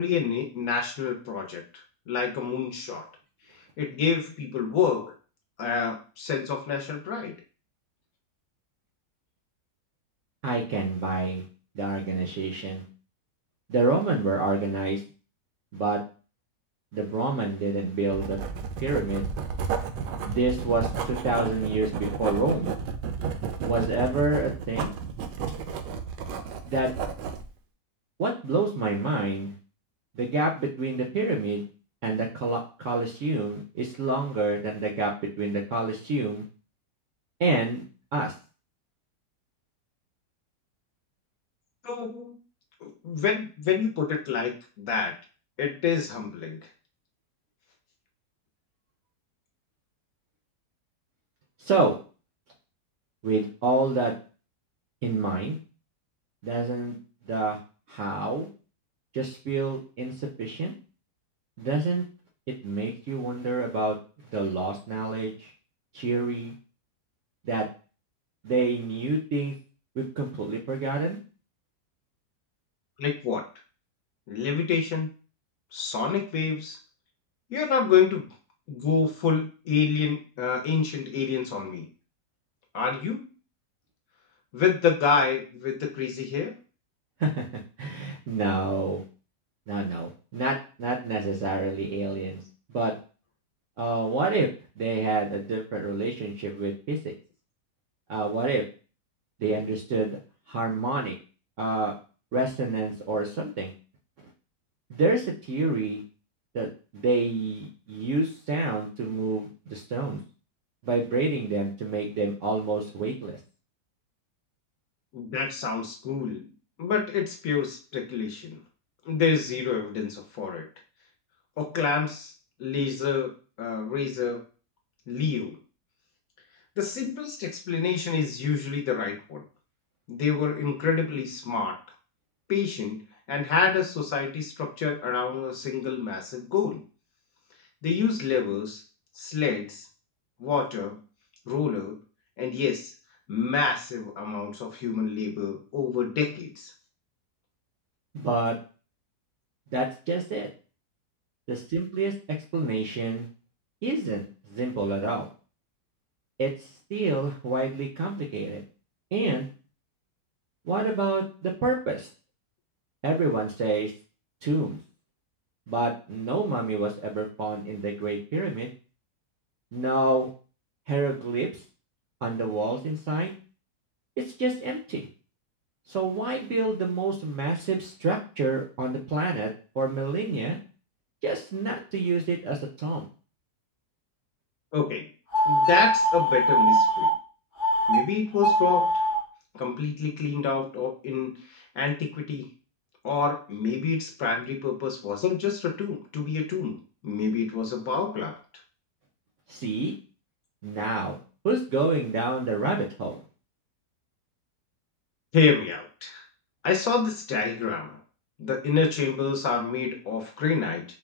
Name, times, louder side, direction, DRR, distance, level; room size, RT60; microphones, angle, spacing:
voice 1, 0.0-1.6 2.1-3.1 3.8-5.1 5.6-7.3 41.8-42.3 42.8-45.1 45.6-46.6 73.0-73.4 74.3-75.1 75.7-76.8 77.5-78.3 78.7-81.9 82.7-83.3 84.5-86.5 115.1-116.5 116.8-118.6 119.0-120.7 121.6-122.3 122.6-123.3 123.6-124.4 125.1-125.6 126.8-129.4 130.1-131.8 132.5-133.0 133.3-136.8 137.8-138.8 139.2-139.9 140.4-141.0 141.5-142.0 142.4-142.9 143.3-146.7 184.7-185.1 185.5-187.1 187.9-188.9 189.5-192.5 193.0-198.4 205.3-206.3 206.6-208.0 208.4-210.8, left 6 dB, 65° left, 2 dB, 1.1 m, -27 dB
voice 2, 10.4-11.4 11.8-12.8 13.7-15.0 15.7-16.0 16.9-18.4 18.8-19.3 20.2-22.7 23.6-24.9 26.6-26.9 28.2-29.5 30.2-31.6 32.0-36.4 37.4-37.8 38.1-38.3 51.6-52.0 53.2-54.1 55.0-55.6 56.4-57.0 57.2-57.6 57.9-58.5 59.1-60.7 61.6-62.1 62.6-64.0 64.3-65.5 65.9-66.5 67.4-67.7 68.4-69.5 70.0-71.2 87.2-87.5 87.8-89.0 89.7-92.4 92.7-92.9 93.8-94.5 94.8-97.1 98.1-98.6 99.4-100.2 100.5-101.1 101.6-102.0 102.3-103.7 104.9-106.0 106.5-106.7 106.9-110.2 110.8-113.4 148.1-148.6 149.7-150.5 151.5-152.1 152.5-153.3 153.8-155.3 156.4-158.6 159.1-159.5 160.6-162.1 163.0-163.9 164.4-164.8 165.7-168.7 169.7-170.3 170.9-171.6 172.2-173.3 174.2-175.0 175.9-180.6 181.2-183.1 199.5-199.9 200.6-201.2 201.4-203.2, right 3 dB, 65° right, 1 dB, 0.8 m, -28 dB
Writing, 18.1-27.5, right 6 dB, 80° right, 1.2 m, -32 dB
sound 1, 185.3-187.1 187.6-188.0 188.3-189.2, right 1 dB, 20° left, 0.5 m, -22 dB
4.7 x 2.2 x 3.4 m, 0.35 s
omnidirectional pair, 1.8 m